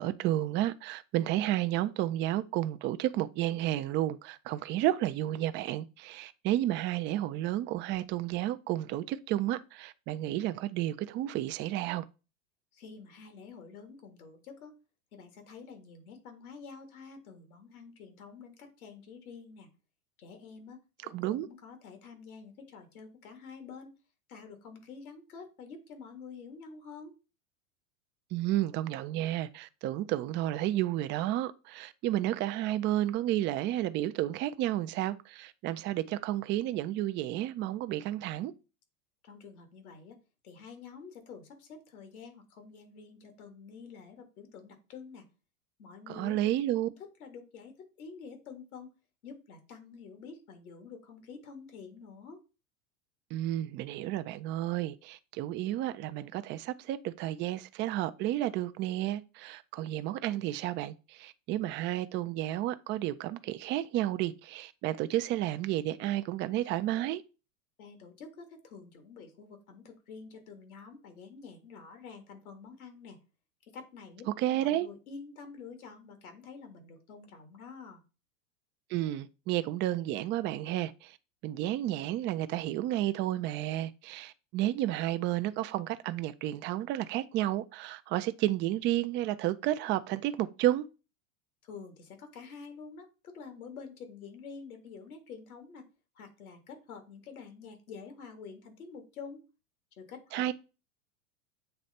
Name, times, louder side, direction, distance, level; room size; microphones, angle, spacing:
voice 1, 0.0-12.0 21.1-21.5 28.3-38.5 46.1-46.9 53.3-67.2 74.3-74.9 78.9-81.2 81.4-90.9 100.3-100.5, right 14 dB, 25° right, 0.4 m, -31 dB
voice 2, 12.7-14.7 15.1-19.7 20.2-23.9 24.3-27.1 39.2-40.2 40.4-45.3 45.8-46.4 46.9-47.0 47.2-48.9 49.2-52.4 67.8-73.2 73.7-78.0 91.6-95.9 96.2-99.5 100.0-100.5, left 5 dB, 75° left, 1.9 m, -48 dB
7.9 x 3.2 x 4.1 m
hypercardioid pair, 100°, 43 cm